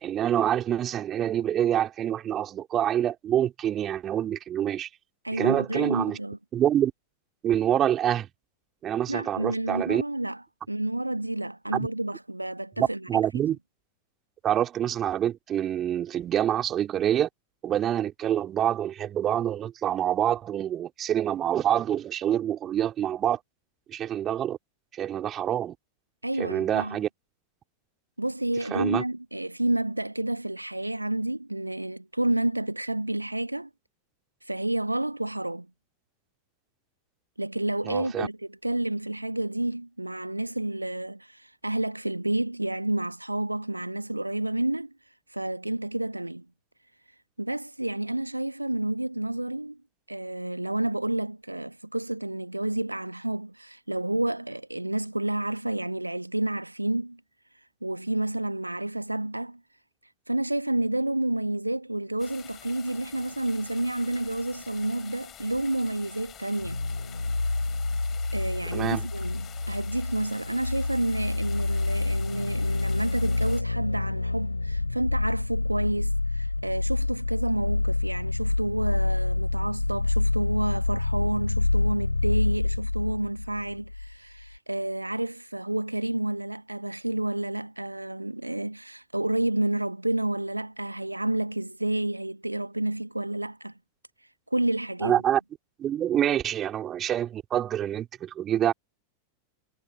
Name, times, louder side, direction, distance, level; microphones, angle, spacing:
voice 1, 0.0-4.9 5.3-6.2 6.5-6.9 7.4-8.3 8.8-10.0 11.7-11.9 13.1-13.6 14.4-17.3 17.6-23.4 23.9-24.6 24.9-25.7 26.4-27.1 28.7-29.0 37.8-38.3 68.7-69.0 95.0-95.4 95.8-98.7, right 10 dB, 30° right, 3.9 m, -26 dB
voice 2, 5.2-6.4 9.1-10.4 10.7-13.5 26.2-27.0 28.2-33.7 34.4-35.7 37.4-44.9 45.3-46.4 47.4-49.8 50.1-57.2 57.8-59.6 60.3-66.8 68.3-93.7 94.5-95.2, right 1 dB, 85° right, 1.4 m, -30 dB
sound 1, 62.2-73.6, left 11 dB, 30° left, 7.4 m, -48 dB
sound 2, 66.6-84.1 84.4-84.5, left 3 dB, 80° left, 2.8 m, -27 dB
figure-of-eight pair, 90°, 0 cm